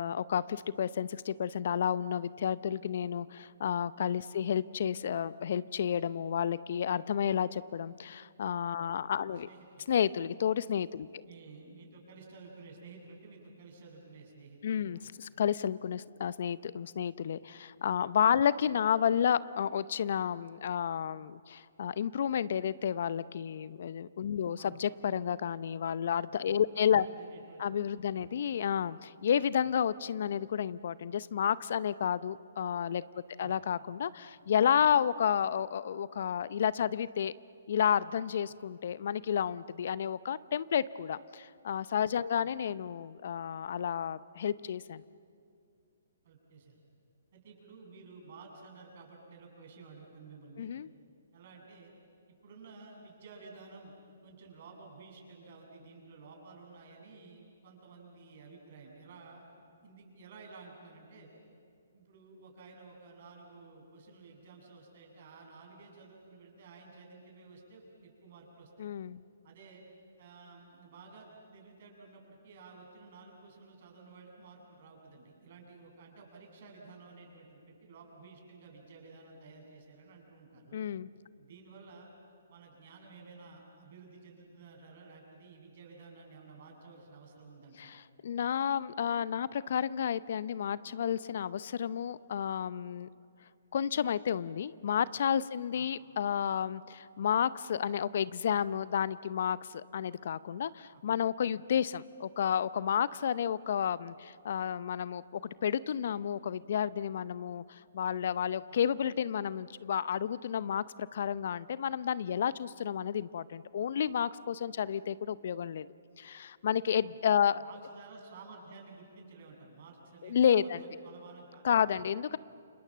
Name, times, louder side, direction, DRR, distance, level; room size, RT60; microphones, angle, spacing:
voice 1, 0.0-9.5 9.9-11.1 14.6-27.1 27.6-33.0 33.4-37.3 37.7-45.0 50.6-50.9 68.8-69.2 80.7-81.1 87.8-93.1 93.7-115.9 116.2-117.6 120.2-120.8 121.6-122.4, left 8 dB, 55° left, 18 dB, 0.6 m, -31 dB
voice 2, 9.2-9.8 11.2-15.1 24.6-24.8 26.8-27.9 28.3-28.5 33.4-33.6 38.5-38.6 42.4-42.5 46.2-46.8 47.3-50.7 51.3-51.9 52.4-54.0 54.2-59.5 59.8-61.3 61.9-68.9 69.4-69.8 70.2-80.8 81.4-82.1 82.5-88.0 95.8-95.9 100.9-101.0 108.7-108.8 117.0-117.2 117.6-121.7 122.0-122.1, right 4 dB, 50° right, 1 dB, 7.5 m, -53 dB
29.5 x 26.5 x 7.5 m, 2.6 s
figure-of-eight pair, 130°, 0 cm